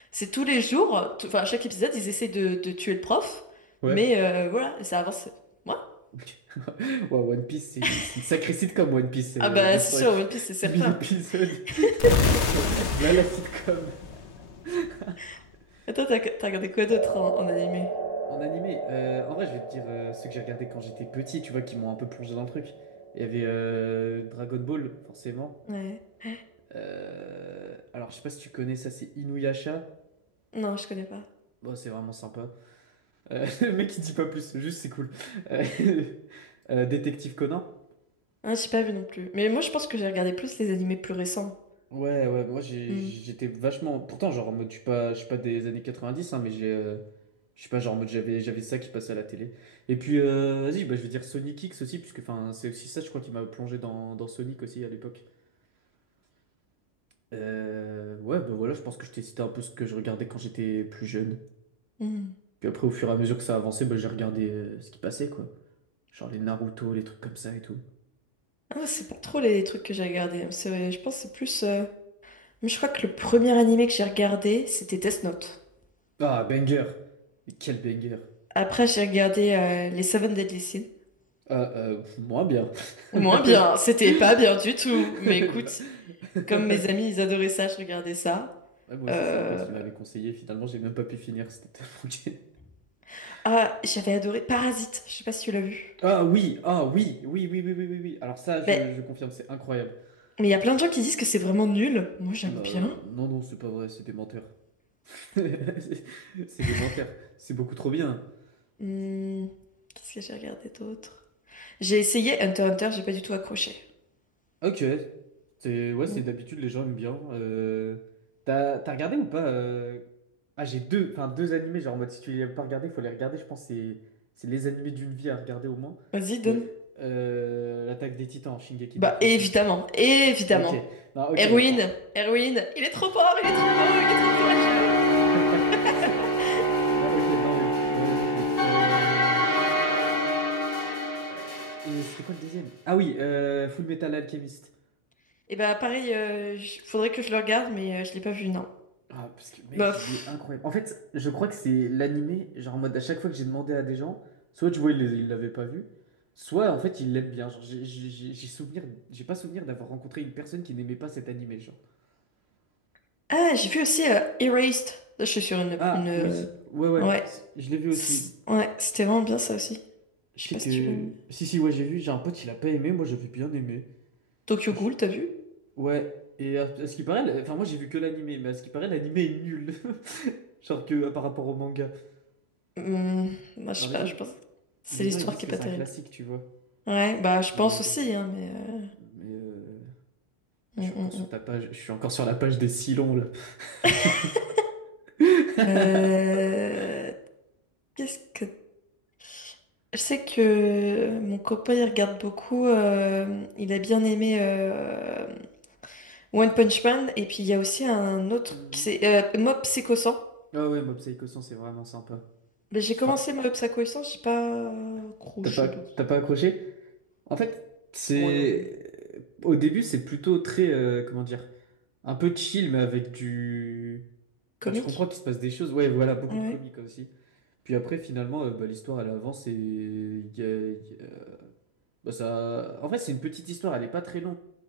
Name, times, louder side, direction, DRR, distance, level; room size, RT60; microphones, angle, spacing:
voice 1, 0.1-3.4 3.9-5.2 5.7-5.8 7.8-8.3 9.4-10.9 11.8-12.1 12.8-13.2 15.2-15.4 15.9-17.9 25.7-26.4 30.5-31.2 38.4-41.5 42.9-43.1 62.0-62.3 68.7-71.9 72.2-75.6 78.5-80.8 83.1-85.4 86.5-88.5 89.1-89.7 93.1-95.9 98.7-98.8 100.4-103.0 106.6-107.0 108.8-109.5 110.1-111.0 111.5-113.8 116.1-116.2 126.1-126.6 129.0-130.7 131.4-131.9 132.1-134.9 135.8-136.7 145.5-148.6 149.7-150.3 163.3-166.5 167.0-167.2 168.0-168.2 168.5-169.8 170.4-171.1 174.5-175.3 182.8-184.3 184.9-185.8 186.9-188.9 190.8-191.3 193.8-194.3 195.6-197.1 198.0-198.5 199.2-199.5 199.9-205.3 205.8-210.2 212.7-215.6 218.2-218.5 224.6-225.0 226.3-226.5, left 1 dB, 10° left, 7 dB, 0.7 m, -25 dB
voice 2, 6.1-14.0 14.6-15.2 15.7-15.9 18.3-22.7 23.1-25.5 26.7-29.8 31.6-32.9 33.3-37.6 41.9-47.0 47.6-55.1 57.3-61.4 62.6-65.5 66.1-67.8 68.8-69.0 76.2-76.9 77.6-78.2 81.5-83.6 84.0-84.3 84.9-86.8 88.9-92.4 93.2-93.5 96.0-99.9 102.5-104.5 105.1-108.2 114.6-115.1 115.6-118.0 118.5-120.0 120.6-124.0 124.4-125.9 126.4-126.7 127.0-129.1 130.5-130.8 131.2-131.8 135.3-135.6 136.1-136.2 137.0-139.5 141.3-144.6 149.1-154.2 154.6-155.8 156.4-161.7 165.8-166.4 166.7-168.3 170.4-173.8 174.7-174.9 175.8-176.1 176.4-180.4 180.6-182.0 183.8-184.2 184.9-186.4 187.5-188.0 189.0-189.9 190.8-194.1 195.2-196.4 196.7-197.0 208.5-208.9 210.5-212.2 213.0-213.1 215.4-216.7 217.3-217.6 217.9-218.8 219.1-221.5 222.0-224.0 224.6-227.1 227.7-231.5 232.0-234.3, right 7 dB, 65° right, 7 dB, 0.9 m, -29 dB
sound 1, 12.0-14.9, left 5 dB, 70° left, 1.2 m, -27 dB
sound 2, 16.9-25.2, right 4 dB, 30° right, 0.5 m, -33 dB
sound 3, 133.4-142.2, left 1 dB, 50° left, 2.0 m, -24 dB
15.0 x 10.0 x 3.0 m, 0.83 s
omnidirectional pair, 1.2 m